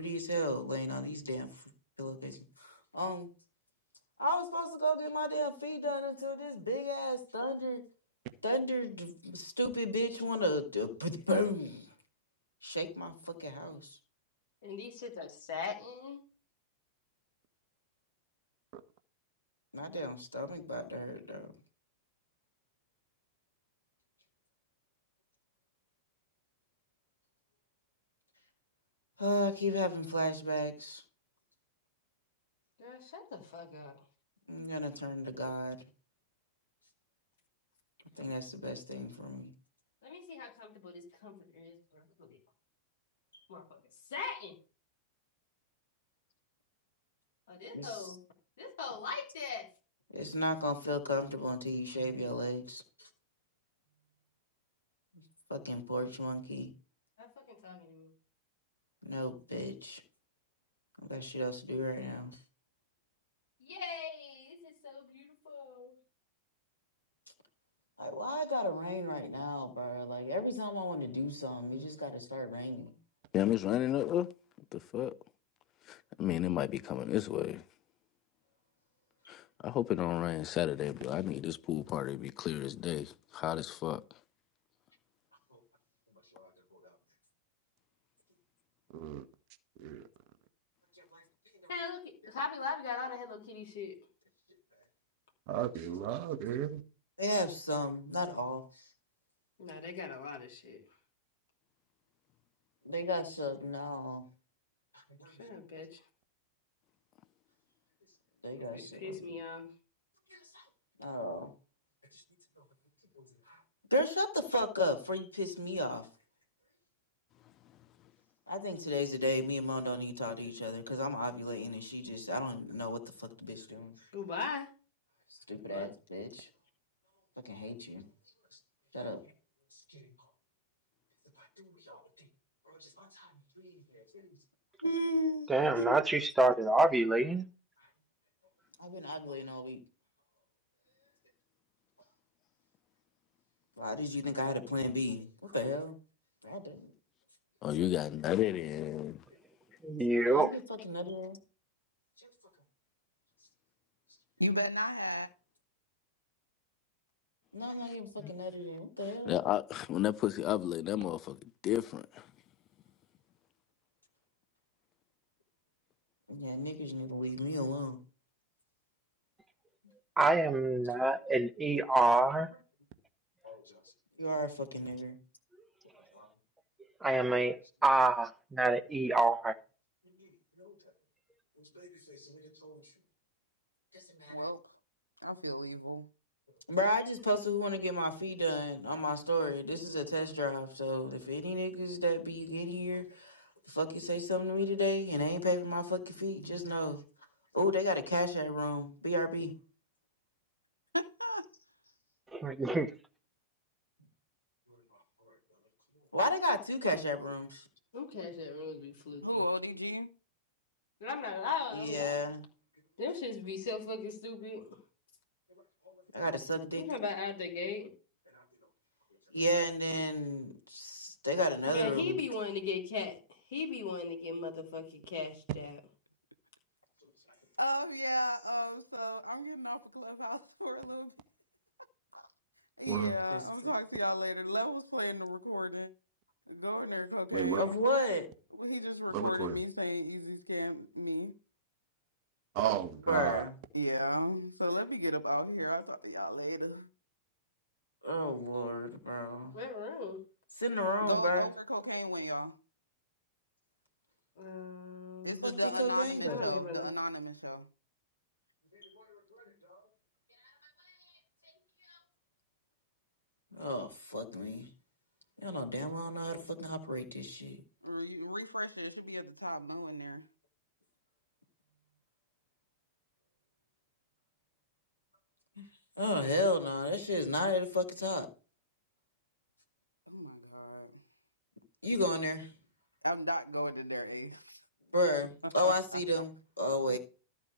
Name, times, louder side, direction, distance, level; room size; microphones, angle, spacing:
voice 1, 0.0-1.6 2.0-3.3 4.2-7.8 8.4-11.9 12.6-14.0 19.7-21.5 29.2-31.0 34.5-35.8 38.2-39.5 47.7-48.2 50.1-53.1 55.5-56.7 59.0-60.0 61.1-62.4 68.0-72.9 85.5-85.6 86.3-86.8 91.0-91.2 91.6-91.7 97.2-98.8 102.8-104.2 104.9-105.5 108.4-109.2 110.3-110.6 111.0-111.5 112.1-112.2 113.2-113.6 113.9-116.1 118.5-123.9 125.3-126.5 127.4-128.1 128.5-128.6 128.9-129.2 129.7-130.1 131.4-132.3 132.7-133.3 133.6-134.3 134.8-136.0 138.8-139.8 143.8-146.0 146.4-146.9 150.3-151.4 152.2-152.3 157.5-159.4 166.3-168.0 173.4-173.8 174.2-175.2 176.1-176.3 180.2-180.3 180.6-180.8 181.6-182.8 183.9-184.4 186.7-197.0 197.5-199.5 205.2-205.3 206.1-207.7 211.7-212.4 215.9-216.8 218.3-218.4 219.3-222.2 233.3-233.4 237.6-238.3 243.1-243.5 248.0-249.5 250.6-251.5 255.4-255.5 255.8-256.4 258.7-259.8 261.9-262.0 263.5-264.7 265.4-267.6 275.6-275.7 276.0-278.3 281.8-282.5 284.9-287.0, left 1 dB, 85° left, 1.9 m, -34 dB
voice 2, 14.6-16.2 32.8-34.0 40.0-42.3 43.5-43.8 44.1-44.5 47.5-48.2 48.6-49.7 57.2-58.1 63.6-66.0 91.7-93.9 99.6-100.8 105.4-106.0 108.7-109.7 124.1-124.7 125.7-125.9 207.9-209.4 211.0-212.1 213.0-214.8 216.7-217.9 221.7-223.2 223.5-225.8 249.5-250.2 254.4-255.4 256.2-256.9, left 5 dB, 60° left, 2.9 m, -39 dB
voice 3, 73.3-74.3 74.7-75.1 75.9-77.6 79.3-84.2 147.6-149.2 158.2-158.3 159.0-162.3, left 13 dB, 35° left, 0.5 m, -33 dB
voice 4, 88.9-89.3 89.8-90.1 95.5-96.8 232.9-233.1 237.3-237.6 239.1-239.6 242.5-243.4, right 11 dB, 45° right, 0.9 m, -34 dB
voice 5, 135.5-137.4 149.8-150.5 170.2-172.5 177.0-179.5 202.3-202.9, right 2 dB, 10° right, 1.0 m, -27 dB
voice 6, 154.4-155.3 184.3-184.6 185.2-186.1 200.9-201.5 209.2-210.1 227.6-231.1 232.1-232.2 232.8-235.9 236.5-237.8 238.5-241.3 243.7-246.9 251.0-252.6 255.2-257.7 267.8-270.2 280.1-281.0 283.0-284.6 285.9-286.0 286.9-287.0, equal, 90° right, 0.5 m, -34 dB
13.0 x 4.6 x 6.9 m
figure-of-eight pair, 90°, 0 cm